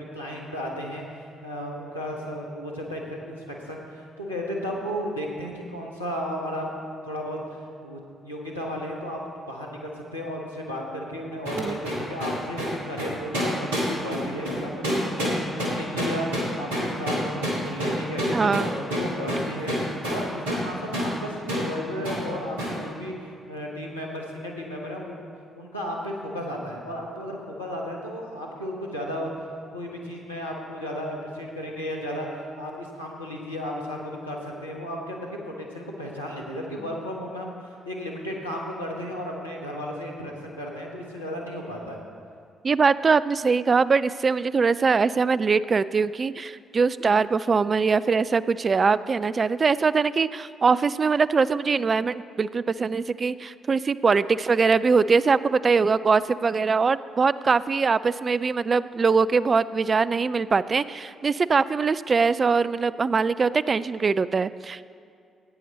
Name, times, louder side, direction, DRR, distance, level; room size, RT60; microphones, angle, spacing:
voice 1, 0.0-6.7 7.0-9.2 9.5-25.3 25.6-29.5 29.7-42.0, equal, 90° left, -3 dB, 1.2 m, -34 dB
sound 1, 11.5-20.7 20.9-21.1 21.5-21.7 22.0-22.2 22.6-22.8, equal, 80° right, 1.9 m, -27 dB
voice 2, 18.3-18.7 42.6-64.8, right 5 dB, 35° right, 16 dB, 0.3 m, -22 dB
16.0 x 9.2 x 4.1 m, 2.4 s
figure-of-eight pair, 40°, 0 cm